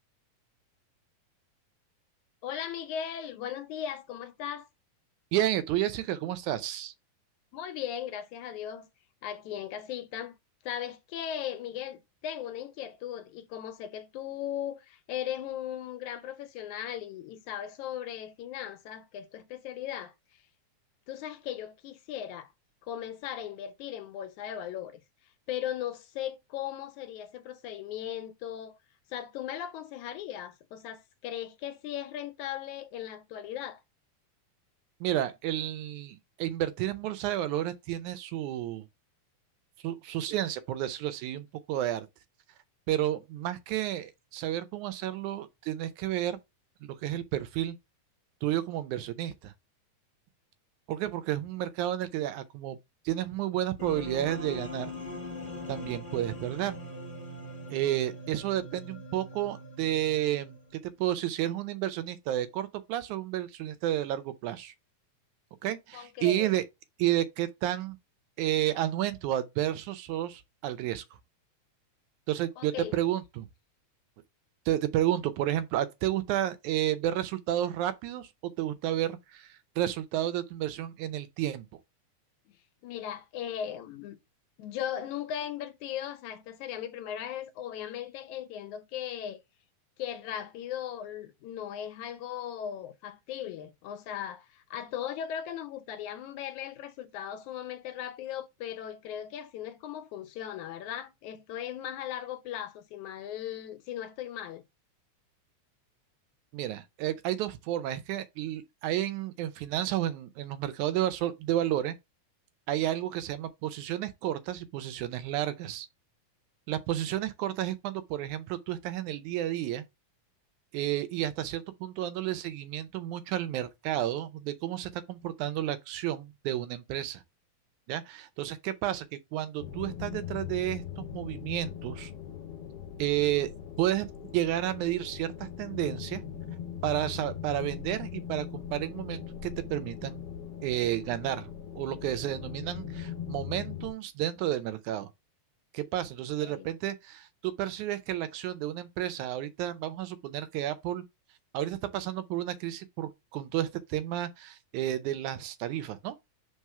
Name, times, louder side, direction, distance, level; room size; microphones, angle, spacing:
voice 1, 2.4-4.7 7.5-8.9 9.2-10.4 10.6-20.1 21.1-22.5 22.8-25.0 25.5-28.8 29.1-33.8 65.9-66.5 72.6-73.0 82.8-84.2 84.6-89.4 90.0-104.6 146.4-146.7, left 10 dB, 75° left, 2.1 m, -38 dB
voice 2, 5.3-6.9 35.0-38.9 39.8-42.1 42.9-46.4 46.8-47.8 48.4-49.5 50.9-52.8 53.1-54.9 55.7-56.8 57.7-60.6 60.8-64.7 65.6-66.6 67.0-68.0 68.4-71.0 72.3-73.5 74.7-79.5 79.8-81.7 106.5-112.0 112.7-115.9 116.7-119.8 120.7-127.2 127.9-132.1 133.0-133.5 133.8-134.1 134.3-136.2 136.8-140.3 140.6-141.5 141.8-145.1 145.7-151.0 151.5-156.2, right 13 dB, 80° right, 2.0 m, -31 dB
sound 1, 53.8-60.8, left 1 dB, 25° left, 1.1 m, -41 dB
sound 2, 129.6-143.9, left 9 dB, 60° left, 1.7 m, -40 dB
4.8 x 3.7 x 5.5 m
omnidirectional pair, 3.5 m